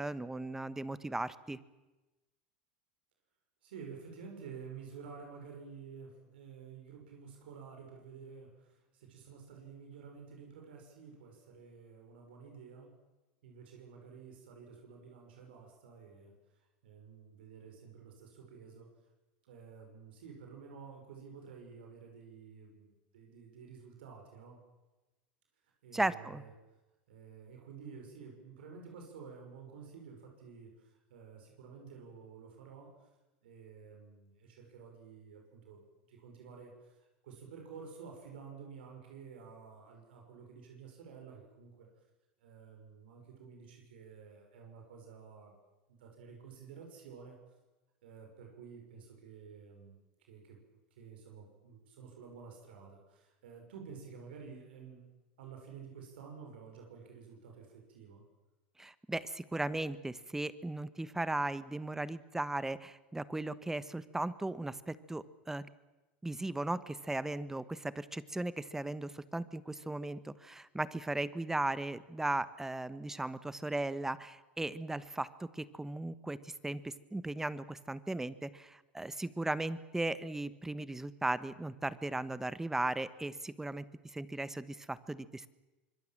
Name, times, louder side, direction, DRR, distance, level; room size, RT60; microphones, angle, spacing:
voice 1, 0.0-1.6 25.9-26.4 58.8-65.6 66.2-85.5, right 2 dB, 10° right, 15 dB, 1.3 m, -37 dB
voice 2, 3.6-12.9 13.4-18.9 19.4-22.9 23.1-24.6 25.6-26.5 27.1-33.1 33.4-35.8 36.1-41.9 42.4-45.5 45.9-47.4 48.0-50.0 50.3-50.6 50.9-55.1 55.4-58.2, right 6 dB, 80° right, 2 dB, 5.9 m, -51 dB
25.0 x 21.5 x 7.5 m, 1.1 s
hypercardioid pair, 100°, 5 cm